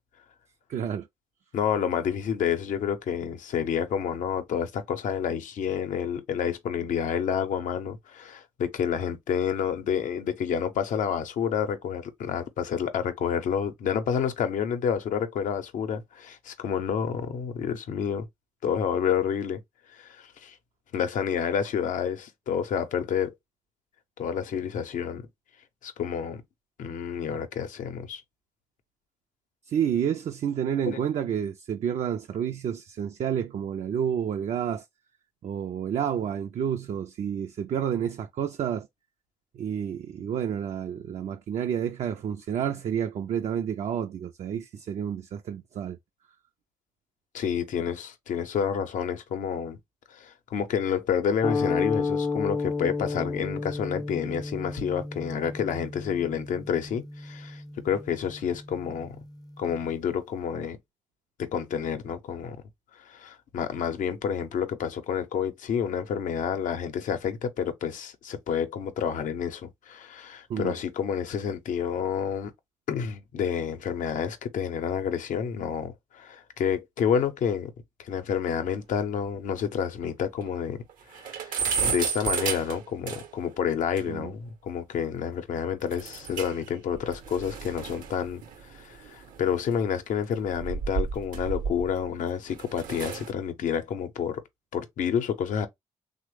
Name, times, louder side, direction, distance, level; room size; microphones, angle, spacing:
voice 1, 0.7-1.1 29.7-34.8 35.4-38.9 39.5-46.0 70.5-70.8 84.1-84.3, right 8 dB, 55° right, 0.4 m, -30 dB
voice 2, 1.5-18.3 18.6-19.6 19.9-20.5 20.9-23.3 24.2-25.2 25.8-26.4 26.8-28.2 30.9-31.0 47.3-49.8 50.1-59.2 59.6-60.8 61.4-62.6 63.1-72.5 72.9-77.7 78.0-80.8 81.3-88.4 88.7-94.4 94.7-95.7, left 8 dB, 70° left, 0.6 m, -29 dB
sound 1, 51.4-59.8, left 4 dB, 25° left, 0.4 m, -32 dB
sound 2, 79.2-79.3 79.6-79.7 80.0-80.1 80.5-80.6 80.9-83.5 84.0-84.1 85.9-86.7 86.9-89.6 90.4-92.0 92.5-93.3, right 6 dB, 80° right, 0.7 m, -32 dB
3.0 x 2.0 x 3.2 m
supercardioid pair, 50°, 14 cm